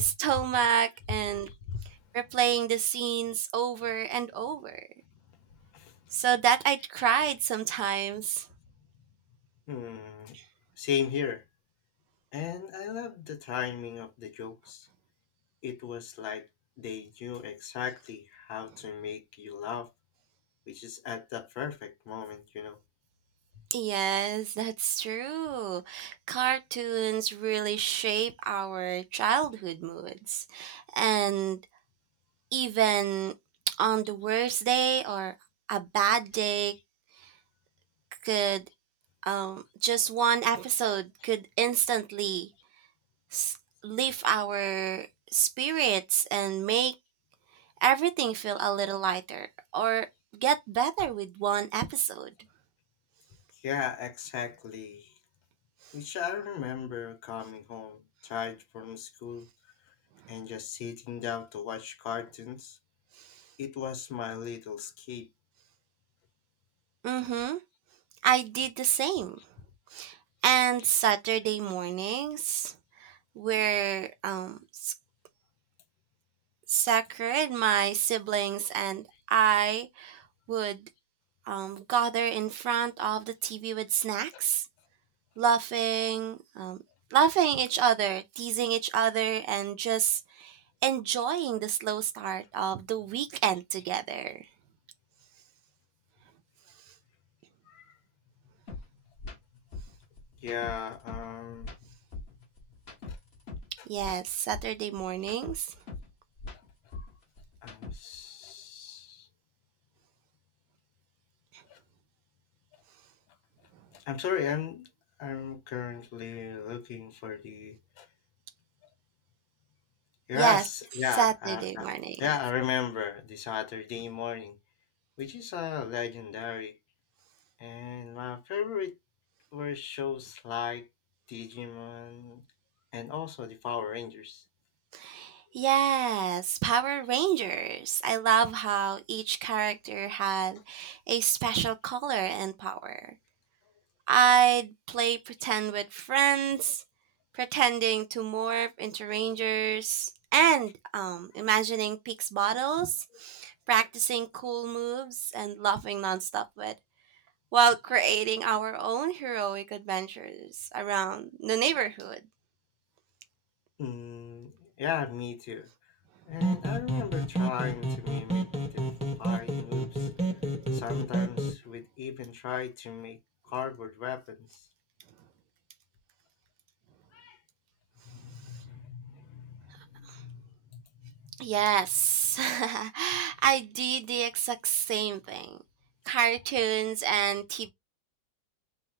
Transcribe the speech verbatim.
stomach and replaying the scenes over and over. So that I cried sometimes. Hmm, same here. And I love the timing of the jokes. It was like they knew exactly how to make you laugh, which is at the perfect moment, you know. Yes, that's true. Cartoons really shape our childhood moods. And even on the worst day or a bad day, could um, just one episode could instantly s- lift our spirits and make everything feel a little lighter or get better with one episode. Yeah, exactly. Which I remember coming home tired from school and just sitting down to watch cartoons. It was my little escape. Mm-hmm. I did the same. And Saturday mornings were um, s- sacred. My siblings and I would um, gather in front of the T V with snacks, laughing, um, laughing each other, teasing each other, and just enjoying the slow start of the weekend together. Yeah, um, Yes, Saturday mornings. um, s- I'm sorry, I'm I'm currently looking for the yes, Yes, yeah, uh, Saturday uh, yeah, I mornings. remember the Saturday morning, which is uh, legendary, and my favorite were shows like Digimon and also the Power Rangers. Yes, Power Rangers. I love how each character had a special color and power. I'd play pretend with friends, pretending to morph into rangers, and um, imagining Pix bottles, practicing cool moves, and laughing nonstop with, while creating our own heroic adventures around the neighborhood. Mm, yeah, me too. And I remember trying to mimic the flying moves. Sometimes we'd even try to make cardboard weapons. Yes, I did the exact same thing. Cartoons and T V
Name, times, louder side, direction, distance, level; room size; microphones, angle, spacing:
voice 1, 0.0-1.5 2.1-4.8 6.1-8.5 10.3-10.4 23.7-31.6 32.5-33.3 33.7-35.3 35.7-36.7 38.2-38.6 39.3-42.5 43.3-43.5 43.8-45.1 45.3-46.9 47.8-49.5 49.7-50.1 50.3-52.3 67.0-67.6 68.2-69.4 69.9-70.2 70.4-72.7 73.0-74.9 76.7-80.2 80.5-80.9 81.5-84.6 85.4-86.8 87.1-90.6 90.8-94.4 103.9-105.7 120.4-120.6 121.2-122.2 134.9-143.0 144.1-146.8 147.3-156.7 157.5-162.2 180.1-180.2 181.4-185.6 186.1-187.7, right 9 dB, 75° right, 1.0 m, -28 dB
voice 2, 1.4-1.9 5.7-6.0 9.7-10.4 10.8-11.4 12.3-14.9 15.6-16.5 16.8-19.9 20.7-22.8 53.6-55.1 55.9-59.5 60.3-62.8 63.6-65.3 84.3-84.4 97.7-98.0 100.4-101.7 103.1-103.2 103.8-103.9 106.9-107.0 107.6-109.3 111.7-111.8 113.9-114.9 115.2-118.1 120.3-121.9 122.2-124.6 125.2-126.8 127.6-129.0 129.5-130.9 131.3-132.4 132.9-134.4 163.8-165.7 166.3-168.9 169.2-170.1 170.7-173.2 173.5-174.7 177.1-177.4 178.0-180.4 180.7-181.5, left 9 dB, 80° left, 1.5 m, -36 dB
sound 1, 98.7-98.8 99.2-99.4 99.7-101.3 101.6-103.7 104.0-106.1 106.4-108.2, left 3 dB, 40° left, 1.1 m, -42 dB
sound 2, 166.3-171.5, right 1 dB, 10° right, 0.4 m, -31 dB
3.8 x 2.3 x 4.3 m
omnidirectional pair, 2.1 m